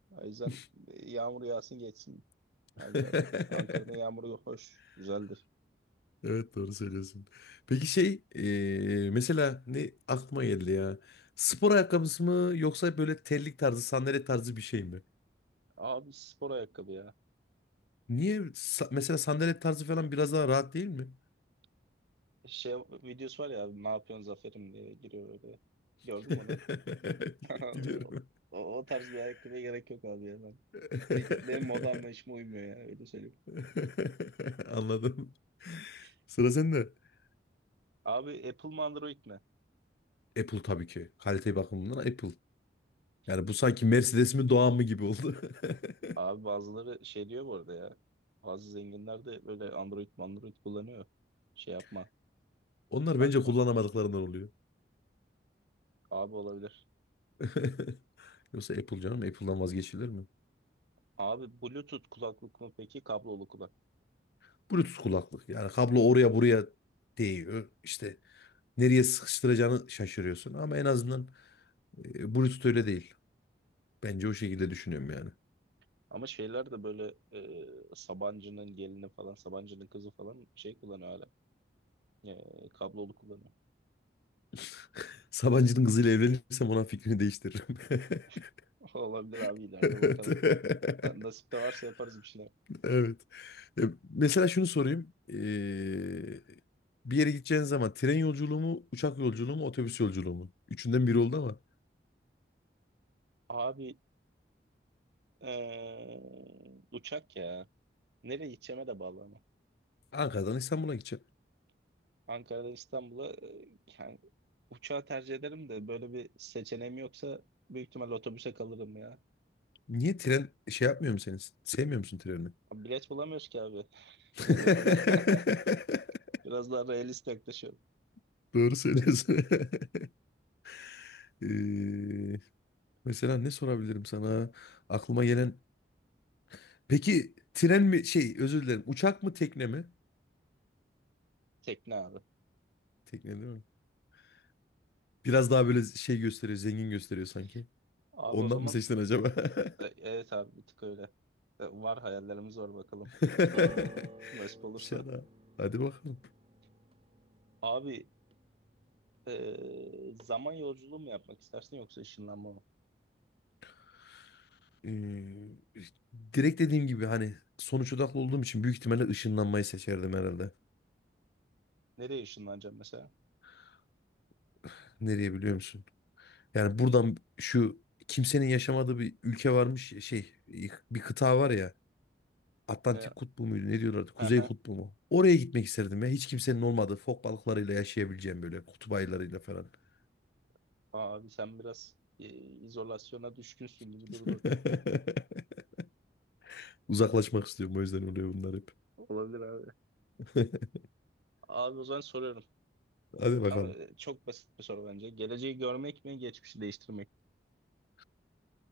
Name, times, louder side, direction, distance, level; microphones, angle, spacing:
voice 1, 0.1-2.2 2.8-3.2 3.5-5.4 15.8-17.1 22.4-25.6 26.0-26.6 27.4-28.1 28.5-30.6 31.1-33.3 36.0-36.1 38.0-39.4 46.2-48.0 48.4-51.0 51.6-52.1 53.2-53.5 56.1-56.8 61.2-63.7 76.1-81.3 82.2-83.5 88.8-90.3 91.0-92.5 103.5-104.0 105.4-107.7 108.2-109.4 112.3-114.2 114.7-117.4 117.7-119.2 122.7-125.4 126.4-127.8 141.6-142.2 148.1-148.8 149.8-151.1 151.6-153.1 154.3-155.0 157.6-158.1 159.3-162.6 172.0-173.1 182.9-183.1 184.2-184.5 190.9-191.9 192.2-194.4 199.0-199.7 201.5-202.4 203.5-207.1, right 3 dB, 75° right, 1.1 m, -40 dB
voice 2, 2.8-3.8 6.2-11.0 11.4-15.0 18.1-21.1 26.3-27.3 27.7-28.2 30.7-31.5 31.7-31.9 33.5-35.3 35.6-36.0 36.4-36.9 40.4-42.3 43.3-46.2 52.9-54.5 57.4-60.2 64.7-66.7 67.2-68.2 68.8-71.3 72.0-73.1 74.0-75.3 84.5-88.5 89.4-89.5 89.8-91.1 92.7-96.4 97.0-101.6 110.1-111.2 119.9-122.5 124.4-126.2 128.5-130.1 130.7-132.4 133.0-135.6 136.5-136.6 136.9-139.9 143.2-143.6 145.2-147.6 148.3-149.7 153.2-154.5 154.9-155.2 155.6-156.2 163.6-163.7 164.1-164.2 164.8-165.9 166.3-170.5 174.6-175.8 176.5-177.8 178.1-181.7 182.7-189.7 194.1-195.4 196.5-198.6 200.3-200.6 203.1-203.7, left 4 dB, 65° left, 0.5 m, -30 dB
sound 1, 153.5-159.8 160.1-160.7 161.5-161.6, right 1 dB, 30° right, 7.4 m, -51 dB
head